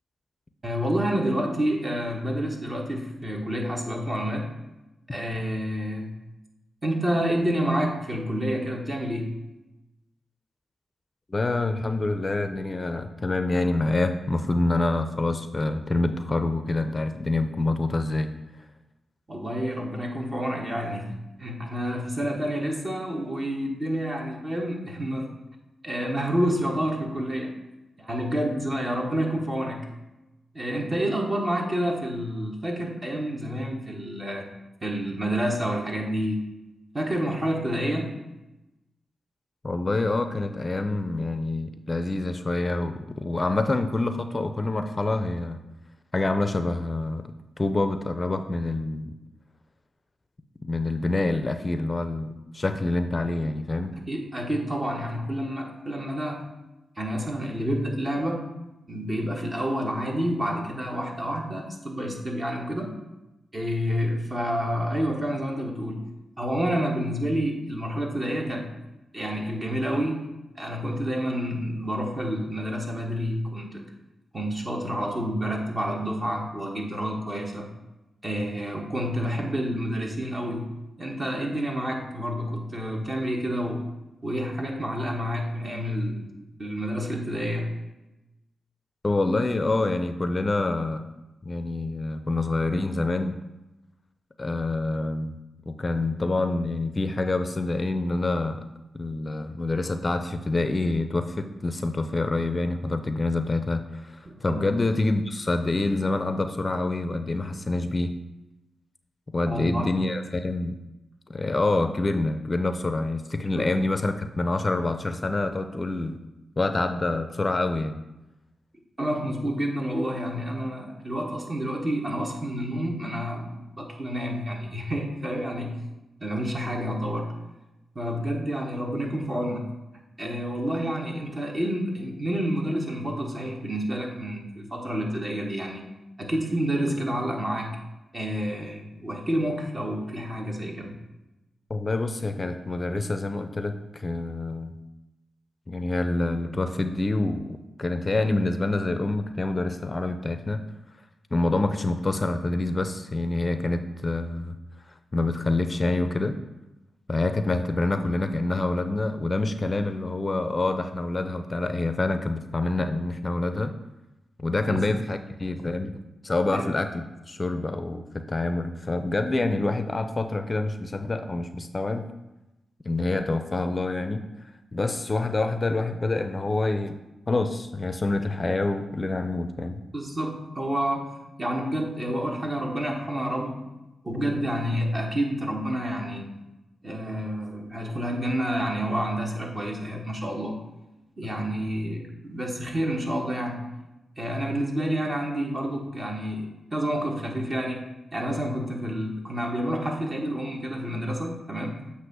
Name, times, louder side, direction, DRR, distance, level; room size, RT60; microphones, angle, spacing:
voice 1, 0.6-4.5 5.1-6.1 6.8-9.3 19.3-21.1 21.4-25.3 25.8-27.6 28.0-29.9 30.5-34.4 34.8-36.5 36.9-38.1 54.1-56.4 57.0-58.5 58.9-62.9 63.5-66.0 66.4-68.7 69.1-70.3 70.5-73.8 74.3-77.7 78.2-80.7 81.0-83.8 84.2-86.3 86.6-87.7 104.2-104.7 109.5-109.9 113.6-113.7 119.0-125.8 126.2-127.3 127.9-129.7 130.2-135.8 136.2-137.8 138.1-140.9 164.7-164.8 166.5-166.7 179.9-181.1 181.4-183.6 184.0-186.3 186.8-190.6 191.2-193.7 194.2-197.9 198.1-201.7, equal, 35° right, 0 dB, 1.6 m, -29 dB
voice 2, 11.3-18.3 39.6-45.6 46.1-47.2 47.6-49.1 50.6-53.9 89.0-91.0 91.4-93.4 94.4-95.4 95.7-98.6 98.9-108.2 109.3-110.8 111.3-116.2 116.6-118.0 141.7-144.7 145.7-150.6 151.3-154.6 155.1-156.4 157.1-163.7 164.4-172.1 172.9-174.2 174.7-177.0 177.3-179.8, left 2 dB, 35° left, 8 dB, 0.5 m, -26 dB
7.8 x 2.9 x 6.0 m, 0.98 s
cardioid pair, 50°, 0 cm